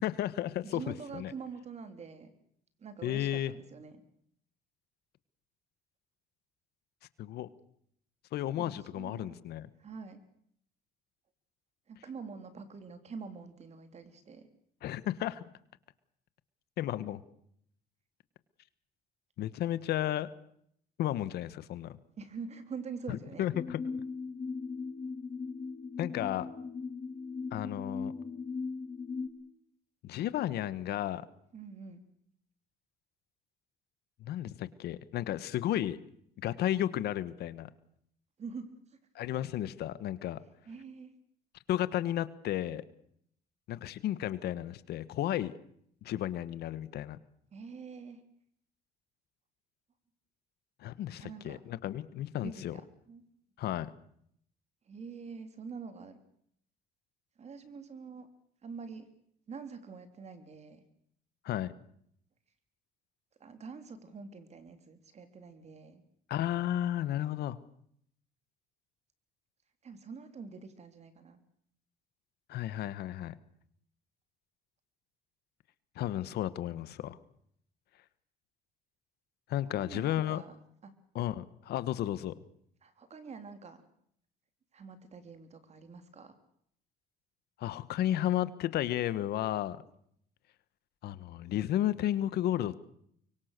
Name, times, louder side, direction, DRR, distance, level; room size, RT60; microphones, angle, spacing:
voice 1, 0.0-1.3 3.0-3.5 7.2-7.5 8.3-9.7 14.8-15.4 16.8-17.2 19.4-20.3 21.0-22.0 23.1-23.8 26.0-26.5 27.5-28.1 30.0-31.2 34.2-36.0 36.4-37.7 39.1-40.4 41.7-42.8 43.7-45.5 46.0-47.2 50.8-52.7 53.6-53.9 61.4-61.7 66.3-67.6 72.5-73.3 75.9-77.2 79.5-80.4 81.1-82.3 87.6-89.8 91.0-92.8, left 12 dB, 70° left, 15 dB, 1.4 m, -33 dB
voice 2, 0.6-2.3 2.8-4.0 8.6-9.3 9.8-10.2 11.9-14.5 22.2-23.5 31.5-32.0 38.4-38.8 40.7-41.1 47.5-48.2 51.2-51.6 52.4-53.2 54.9-56.2 57.4-58.3 58.6-59.1 59.5-60.8 63.4-66.0 69.8-71.4 79.8-80.5 80.8-80.9 82.8-83.8 84.7-86.3, right 5 dB, 40° right, 9 dB, 3.6 m, -45 dB
sound 1, 23.5-29.3, left 4 dB, 30° left, 2.7 m, -38 dB
24.5 x 23.5 x 6.8 m, 0.69 s
cardioid pair, 110°, 17 cm